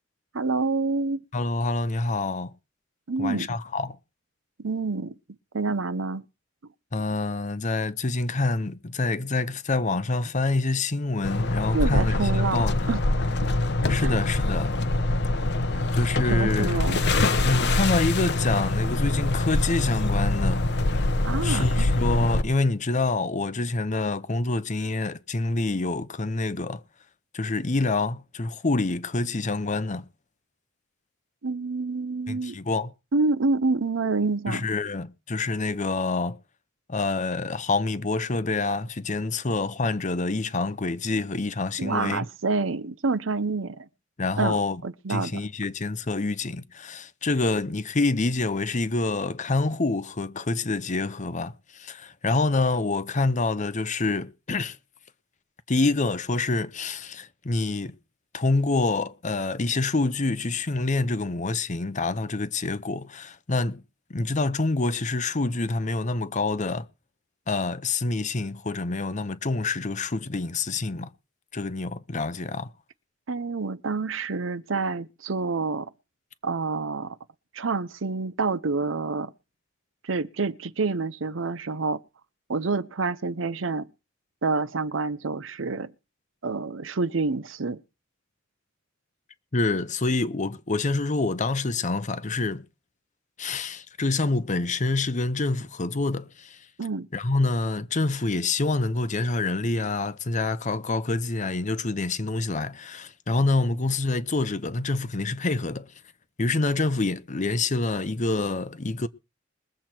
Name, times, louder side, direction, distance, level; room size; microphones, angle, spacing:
voice 1, 0.3-1.2 3.1-3.5 4.6-5.1 5.5-6.2 11.7-13.0 14.0-14.2 15.7-15.9 16.3-17.0 21.3-21.9 31.4-32.6 33.1-34.7 41.8-43.9 44.4-44.6 44.8-45.4 73.3-75.9 76.4-77.2 77.5-79.3 80.0-82.0 82.5-83.9 84.4-85.9 86.4-87.8 96.8-97.1, right 3 dB, 70° right, 0.7 m, -27 dB
voice 2, 1.3-2.5 3.2-4.0 6.9-12.9 13.9-14.8 15.9-16.8 17.4-20.7 21.4-26.8 27.3-30.1 32.3-32.9 34.5-36.4 36.9-42.3 44.2-44.8 45.1-54.8 55.7-57.9 58.3-63.8 64.1-66.9 67.5-71.1 71.5-72.7 89.5-92.6 93.4-96.7 97.1-105.9 106.4-109.1, left 3 dB, 40° left, 0.8 m, -27 dB
sound 1, 11.2-22.4, left 2 dB, 60° left, 1.0 m, -24 dB
21.5 x 7.7 x 4.4 m
head